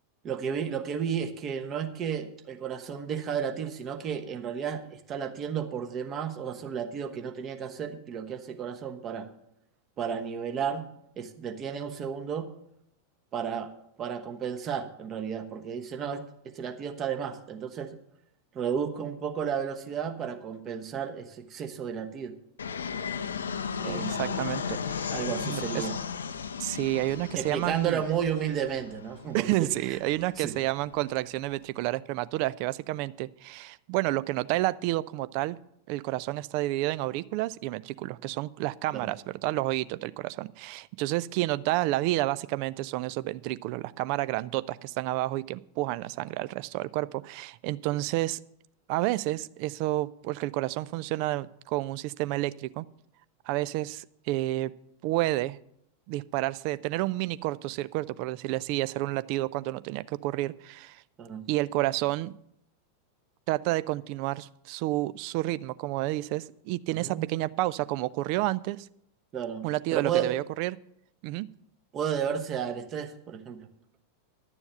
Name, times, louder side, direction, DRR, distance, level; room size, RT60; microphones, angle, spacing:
voice 1, 0.2-9.3 10.0-10.9 11.2-12.5 13.3-13.7 14.0-16.2 16.5-18.0 18.5-22.3 23.8-24.4 25.1-25.9 27.3-29.7 30.4-30.5 38.9-39.1 61.2-61.5 67.0-67.3 69.3-69.6 69.9-70.3 71.9-73.7, right 8 dB, 30° right, 6 dB, 1.1 m, -32 dB
Fixed-wing aircraft airplane, 22.6-31.6, left 6 dB, 70° left, 0.5 m, -36 dB
voice 2, 23.8-25.1 25.4-25.9 26.6-28.0 29.3-35.6 35.9-39.2 39.4-48.4 48.9-52.8 53.5-54.7 55.0-55.6 56.1-61.0 61.5-62.3 63.5-68.9 69.6-70.8 71.2-71.5, right 17 dB, 45° right, 17 dB, 0.4 m, -30 dB
11.5 x 7.0 x 6.8 m, 0.75 s
figure-of-eight pair, 90°, 0 cm